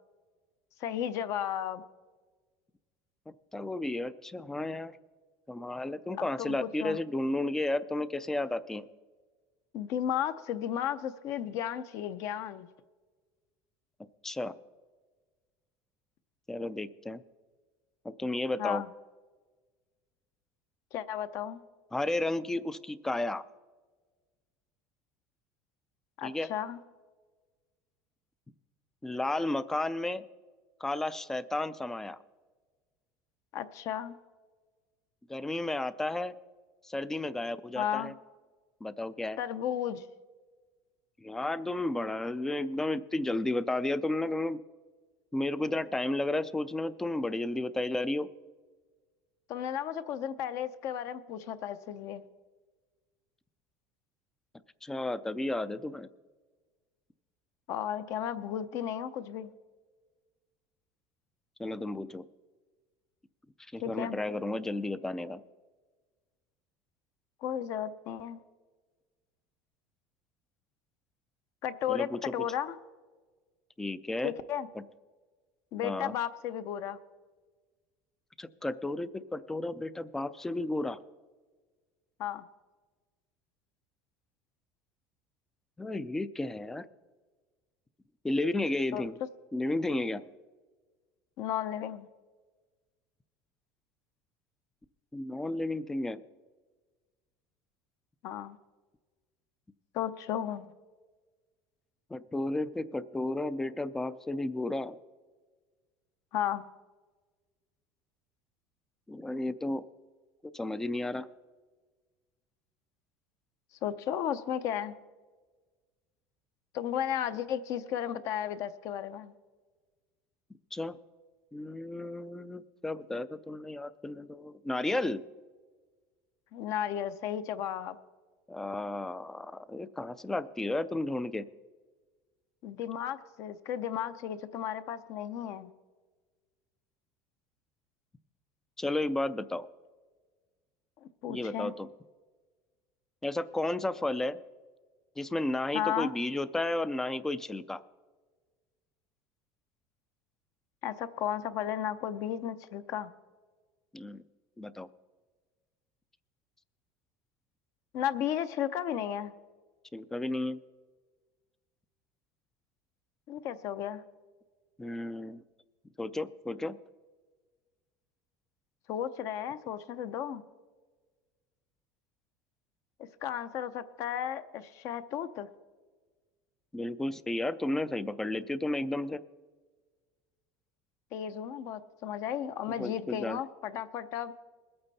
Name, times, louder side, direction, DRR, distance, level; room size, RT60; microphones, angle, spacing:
voice 1, 0.8-1.8 6.4-7.0 9.7-12.7 18.6-18.9 20.9-21.6 26.2-26.8 33.5-34.2 37.8-38.1 39.4-40.0 49.5-52.2 57.7-59.5 63.8-64.2 67.4-68.4 71.6-72.8 74.2-74.7 75.7-77.0 82.2-82.5 88.9-89.0 91.4-92.1 98.2-98.6 99.9-100.7 106.3-106.7 113.8-114.9 116.7-119.3 126.5-128.0 132.6-135.7 141.0-141.7 145.7-146.1 150.8-153.1 157.9-159.3 163.3-164.0 168.9-170.4 173.0-175.5 181.1-184.3, left 10 dB, 45° left, 13 dB, 0.6 m, -34 dB
voice 2, 3.5-5.0 5.5-8.9 14.2-14.5 16.5-17.2 18.0-18.8 21.9-23.4 26.2-26.5 29.0-30.2 30.8-32.2 35.3-36.3 36.8-38.1 38.8-39.4 41.2-44.6 45.3-48.3 54.8-56.1 61.6-62.2 63.7-65.4 71.9-72.3 73.8-74.3 74.7-74.8 75.8-76.1 78.4-81.0 85.8-86.9 88.2-89.2 89.5-90.3 95.1-96.2 102.1-105.0 109.1-109.8 110.5-111.3 120.7-121.0 121.5-125.2 128.5-131.4 138.8-139.7 141.3-141.9 143.2-144.4 145.2-147.8 153.9-154.2 154.6-154.9 159.9-160.6 164.8-165.4 166.0-166.8 176.7-179.2 182.7-183.4, left 2 dB, 5° left, 16 dB, 0.3 m, -33 dB
21.5 x 8.7 x 4.1 m, 1.4 s
cardioid pair, 170°, 7 cm